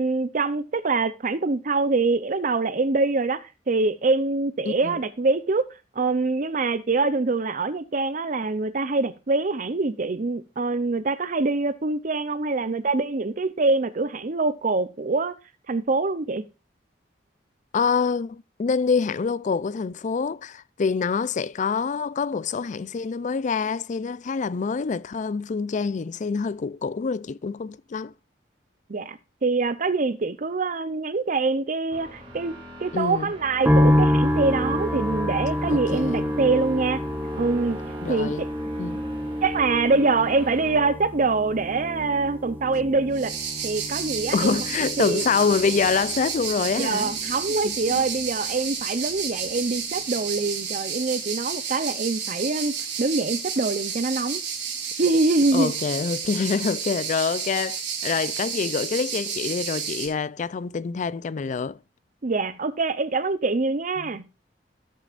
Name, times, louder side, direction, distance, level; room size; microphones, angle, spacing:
voice 1, 0.0-5.7 6.0-15.3 15.7-16.4 28.9-32.5 32.8-37.0 37.4-37.8 38.1-38.5 39.4-43.3 43.6-44.6 45.0-45.3 46.8-54.4 55.0-55.7 62.2-64.2, right 3 dB, 45° right, 0.6 m, -24 dB
voice 2, 17.7-28.1 32.9-33.3 35.7-36.2 38.0-38.4 38.8-39.0 44.3-47.1 47.5-48.0 55.5-61.8 64.0-64.1, left 5 dB, 45° left, 0.4 m, -26 dB
sound 1, 31.9-40.7, equal, 30° right, 3.6 m, -44 dB
sound 2, 33.6-48.9 49.2-50.0, left 1 dB, 10° right, 1.3 m, -28 dB
sound 3, 43.1-60.1, right 7 dB, 70° right, 4.2 m, -31 dB
16.5 x 6.7 x 2.5 m
head